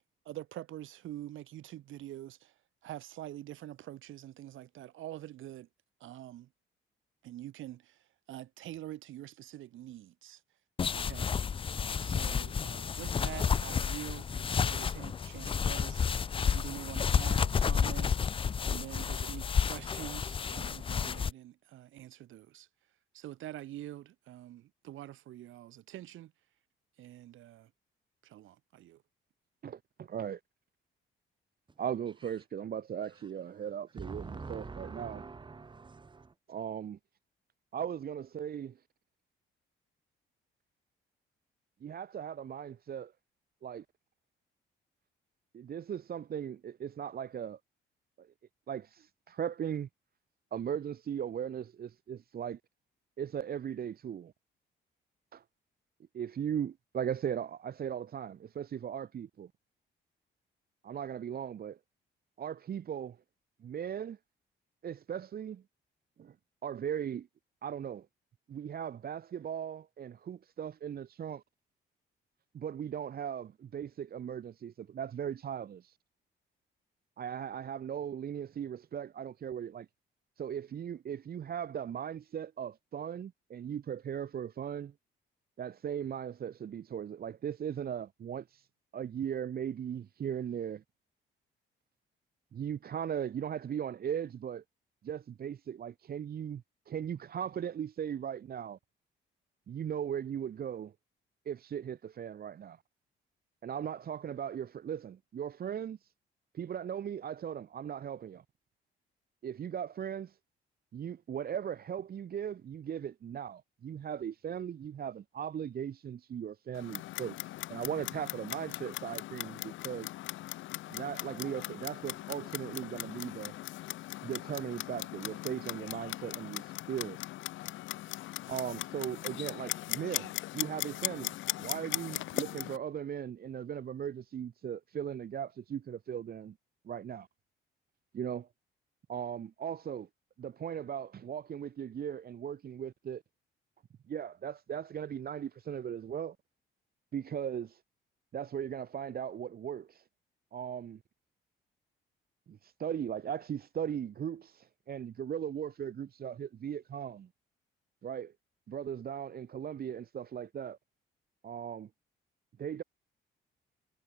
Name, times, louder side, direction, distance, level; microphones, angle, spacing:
voice 1, 0.3-2.5 2.8-5.7 6.0-6.5 7.2-8.0 8.3-10.4 10.9-11.3 12.0-16.0 16.5-18.2 18.6-22.7 23.1-26.3 27.0-27.7 28.2-29.0, right 14 dB, 80° right, 2.0 m, -45 dB
sound 1, 10.8-21.3, left 6 dB, 25° left, 0.4 m, -31 dB
voice 2, 29.6-30.4 31.8-35.2 36.5-37.0 37.7-38.8 41.8-43.1 43.6-43.8 45.5-47.6 48.2-48.3 48.7-49.9 50.5-52.6 53.2-54.3 55.3-55.4 56.1-59.5 60.8-61.8 62.4-63.2 63.6-64.2 64.8-65.6 66.2-66.3 66.6-67.3 67.6-68.1 68.5-71.4 72.5-76.0 77.2-79.9 80.4-84.9 85.6-88.7 88.9-90.8 92.5-94.6 95.0-98.8 99.7-100.9 101.5-102.8 103.6-106.1 106.5-108.4 109.4-110.4 110.9-120.1 120.9-123.5 124.2-127.2 128.5-136.6 136.8-137.3 138.1-138.5 139.1-140.1 140.4-143.2 144.1-146.4 147.1-147.8 148.3-150.0 150.5-151.0 152.5-157.3 158.0-158.3 158.7-160.8 161.4-161.9 162.6-162.8, right 9 dB, 50° right, 1.0 m, -38 dB
voice 3, 34.0-36.3, right 4 dB, 25° right, 1.3 m, -44 dB
Clock, 116.7-132.8, left 15 dB, 75° left, 0.5 m, -39 dB
cardioid pair, 90°, 20 cm